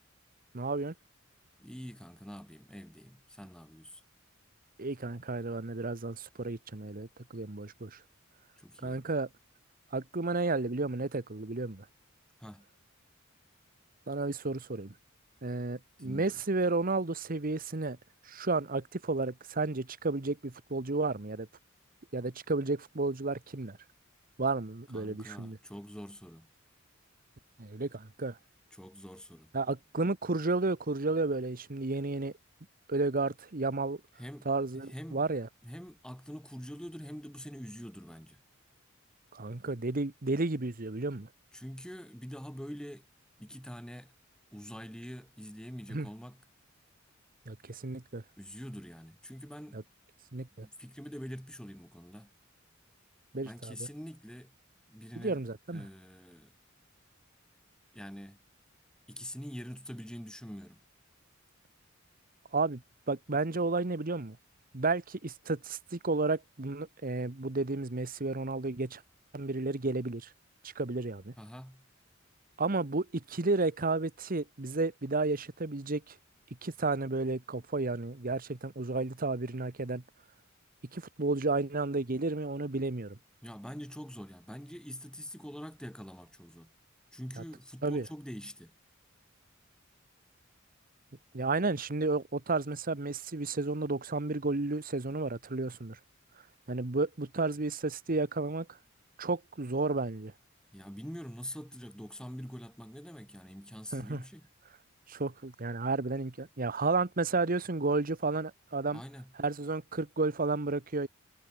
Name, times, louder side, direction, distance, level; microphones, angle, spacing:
voice 1, 0.5-0.9 4.8-8.0 8.8-9.3 9.9-11.8 14.1-14.9 15.4-18.0 18.3-21.5 22.1-23.8 24.4-25.6 27.6-28.4 29.5-32.3 32.9-34.0 34.4-35.5 39.3-41.3 45.9-46.1 47.5-48.2 49.7-49.8 50.3-50.7 53.3-53.7 55.2-55.9 62.5-62.8 63.1-64.4 64.7-69.0 69.3-70.3 70.7-71.3 72.6-76.1 76.6-80.0 80.9-83.2 87.8-88.0 91.3-96.0 96.7-98.7 99.2-100.3 103.9-104.2 105.1-109.0 109.4-111.1, right 3 dB, 45° right, 1.2 m, -32 dB
voice 2, 1.6-4.0 8.6-9.0 12.4-12.7 16.0-16.4 24.9-26.5 28.7-29.5 34.2-35.2 35.6-38.4 41.5-43.1 43.4-44.1 44.5-46.4 48.4-49.8 50.6-52.3 53.4-54.5 54.9-55.4 55.7-56.5 57.9-58.4 59.1-60.8 71.4-71.9 83.4-86.7 87.1-88.7 100.7-104.5 108.9-109.3, equal, 5° left, 7.4 m, -45 dB
head